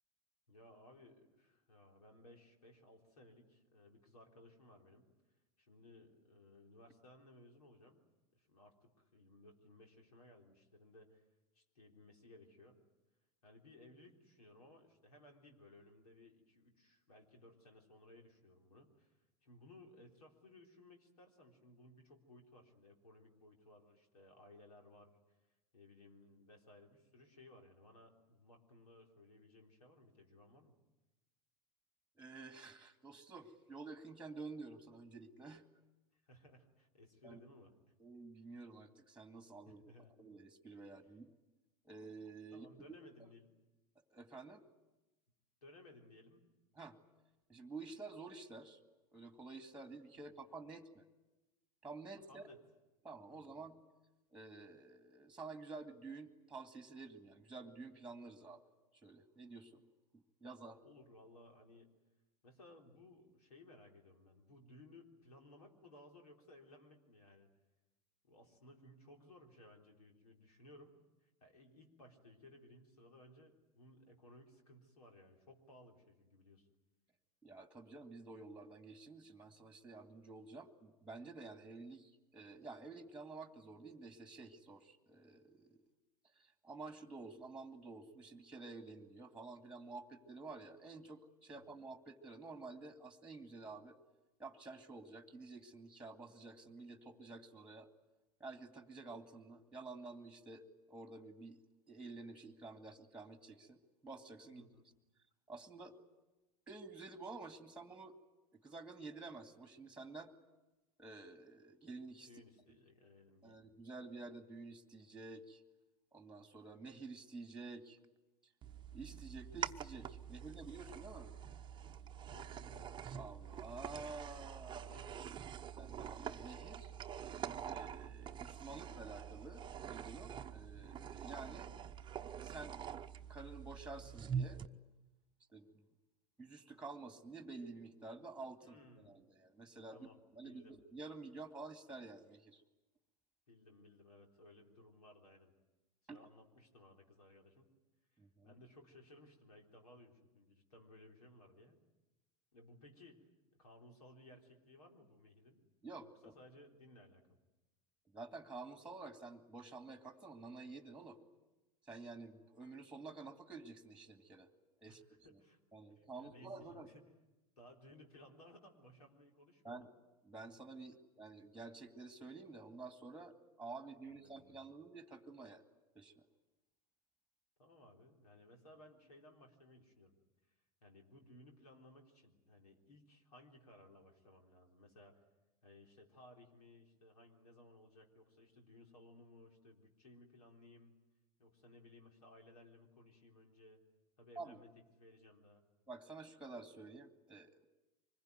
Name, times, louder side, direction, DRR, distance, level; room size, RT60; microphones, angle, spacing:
voice 1, 0.5-5.1 5.6-8.0 8.3-11.2 11.5-12.8 13.4-19.1 19.4-25.2 25.7-30.7 36.1-37.7 39.7-40.1 42.5-43.5 45.6-46.4 50.1-50.2 52.3-52.6 53.3-53.5 60.8-61.9 62.4-67.5 68.2-70.9 71.2-76.7 91.5-91.7 104.5-104.8 112.3-113.6 120.8-120.9 121.8-121.9 122.3-122.9 124.8-125.4 138.6-139.1 139.9-140.8 143.5-145.5 146.1-147.7 148.4-151.8 152.5-153.3 153.6-155.6 156.0-157.4 164.9-165.6 166.0-167.1 167.6-169.9 174.1-174.5 177.6-180.2 180.8-185.2 185.6-190.9 191.4-193.8 194.2-194.7 195.0-195.6, left 1 dB, 80° left, 2 dB, 3.8 m, -61 dB
voice 2, 32.2-35.7 37.2-37.4 38.0-41.3 41.8-42.7 43.2-43.3 44.1-44.6 46.8-47.0 47.5-48.8 49.1-51.1 51.8-52.5 53.0-53.8 54.3-58.6 59.0-59.8 60.1-60.8 77.4-85.8 86.3-94.0 94.4-97.9 98.4-101.6 101.9-104.7 105.5-106.0 106.7-108.1 108.5-110.3 111.0-112.3 113.4-115.6 116.1-118.0 118.9-121.3 123.2-124.9 125.8-126.9 127.6-131.7 132.4-132.8 133.3-134.6 135.5-135.8 136.4-142.6 146.1-146.2 148.2-148.6 155.8-156.3 158.1-161.2 161.8-164.5 164.8-165.0 165.3-165.4 165.7-166.9 169.6-169.9 170.2-173.3 173.6-175.6 175.9-176.2 194.4-194.6 195.9-197.7, right 3 dB, 5° right, 7 dB, 2.2 m, -51 dB
sound 1, 118.6-134.7, right 8 dB, 25° right, 0.9 m, -46 dB
25.5 x 21.0 x 9.5 m, 1.0 s
hypercardioid pair, 95°, 19 cm